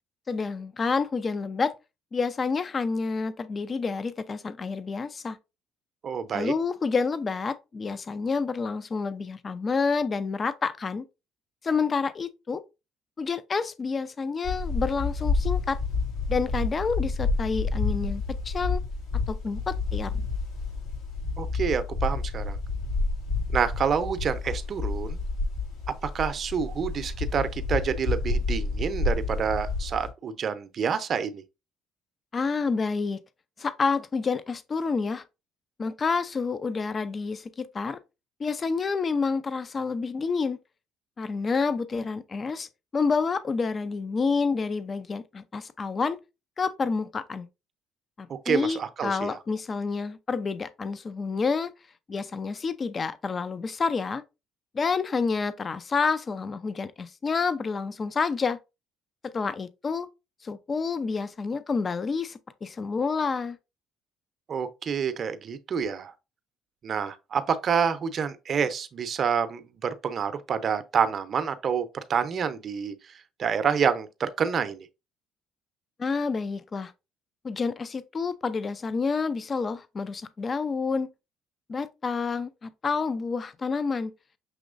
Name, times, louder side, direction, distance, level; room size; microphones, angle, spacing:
voice 1, 0.3-1.7 2.1-5.4 6.3-11.0 11.6-12.6 13.2-15.8 16.3-18.8 19.3-20.3 32.3-33.2 33.6-35.2 35.8-38.0 38.4-40.6 41.2-46.2 46.6-47.5 48.2-51.7 52.1-54.2 54.7-58.6 59.2-60.1 60.4-63.6 76.0-76.9 77.4-81.1 81.7-84.1, left 4 dB, 40° left, 0.4 m, -29 dB
voice 2, 6.0-6.5 21.4-22.6 23.5-25.2 26.0-31.4 48.3-49.4 64.5-66.1 66.8-73.1 73.4-74.9, right 7 dB, 50° right, 0.6 m, -28 dB
sound 1, 14.4-30.1, left 3 dB, 80° left, 1.6 m, -29 dB
6.2 x 3.0 x 2.5 m
hypercardioid pair, 65°, 0 cm